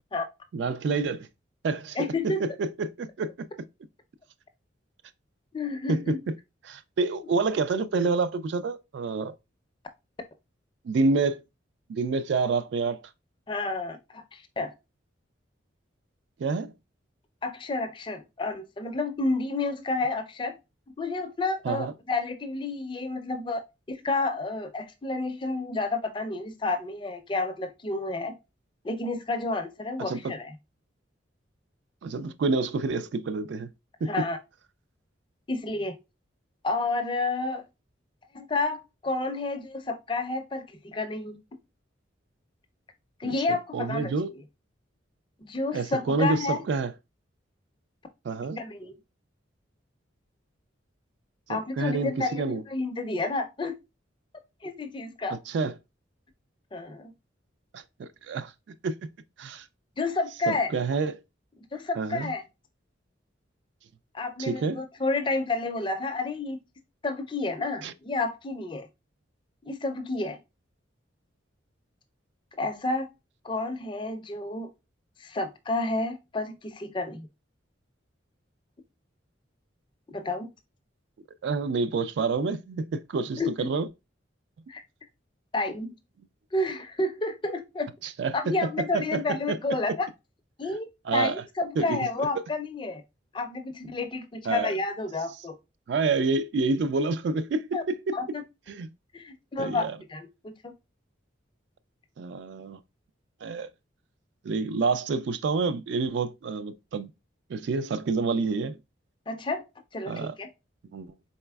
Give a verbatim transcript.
हाँ। लाल खिलाई जाती। अच्छा। नहीं, वो वाला क्या था जो पहले वाला आपने पूछा था? आ, दिन में दिन में चार, रात में आठ। अक्षर क्या है? अक्षर अक्षर मतलब हिंदी में उसका है अक्षर। मुझे उतना रिलेटिवली ये मतलब इसका एक्सप्लेनेशन ज्यादा पता नहीं विस्तार में है क्या मतलब क्यों है, लेकिन इसका जो आंसर है वो अच्छा, अक्षर है। अच्छा तो कोई नहीं, उसको फिर स्किप कर देते हैं। हाँ इसलिए। और ऐसा कौन है जो सबका है पर किसी का नहीं? तो ये आपको पता होना चाहिए। जो ऐसा कौन है जो सबका है? हाँ नहीं, आपने थोड़ी देर पहले हिंट दिया था किसी चीज का। अच्छा हाँ। जो सबका है, है जो सबका है। आपने मेरे को थोड़े टाइम पहले बोला था अरे ये सबकी है ना, ये आपकी नहीं है, ये सबकी है। ऐसा कौन है जो सबका है पर किसी का नहीं? बताओ। नहीं पहुंच पा रहा हूं मैं। कोशिश तो कर रहा हूँ। टाइम। अच्छा। अभी आपने थोड़ी देर पहले मेरे को बोला था कि टाइम सबका है, वो आपका नहीं है। आपने कुछ रिलेटेड पूछा था, याद होगा आपको। हाँ यार ये यही तो बोला था मैं। पूछो। लास्ट पूछता हूँ मैं, ये भी बहुत मतलब ऐसी है, सार्केज्म वाली है ये। अच्छा चलो ठीक है।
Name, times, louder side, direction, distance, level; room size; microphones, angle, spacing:
voice 1, 0.5-1.3 1.6-3.5 5.9-6.2 6.6-9.3 10.8-11.4 11.9-13.1 16.4-16.7 21.6-21.9 30.1-30.3 32.0-33.7 34.0-34.3 43.2-43.4 43.7-44.3 45.7-46.9 48.2-48.6 51.5-52.6 55.3-55.7 57.7-58.5 58.8-58.9 59.4-59.7 60.5-61.1 62.0-62.3 64.4-64.8 67.8-67.9 81.4-83.9 88.0-88.5 88.9-89.6 91.1-91.4 91.8-92.0 94.5-94.7 95.9-98.1 98.7-98.9 99.6-100.0 102.2-102.8 103.4-103.7 104.4-107.1 107.5-108.8 110.1-110.3 110.9-111.1, right 4 dB, 65° right, 0.3 m, -28 dB
voice 2, 2.0-2.4 5.5-6.2 13.5-14.7 17.4-20.6 21.0-23.6 23.9-28.3 28.8-30.5 34.1-34.4 35.5-35.9 36.6-37.6 38.3-41.4 43.2-44.4 45.4-46.6 48.6-48.9 51.5-53.7 54.6-55.4 56.7-57.1 60.0-60.7 61.7-62.4 64.1-66.6 67.0-68.9 69.6-70.4 72.6-73.1 73.4-74.7 75.2-77.3 80.1-80.5 83.4-83.7 84.7-84.8 85.5-86.0 86.5-87.9 88.3-90.1 90.6-93.0 93.3-95.5 97.7-97.8 98.1-98.4 99.1-100.7 109.3-109.6 109.9-110.5, left 3 dB, 25° left, 0.4 m, -30 dB
4.2 x 3.9 x 2.2 m
head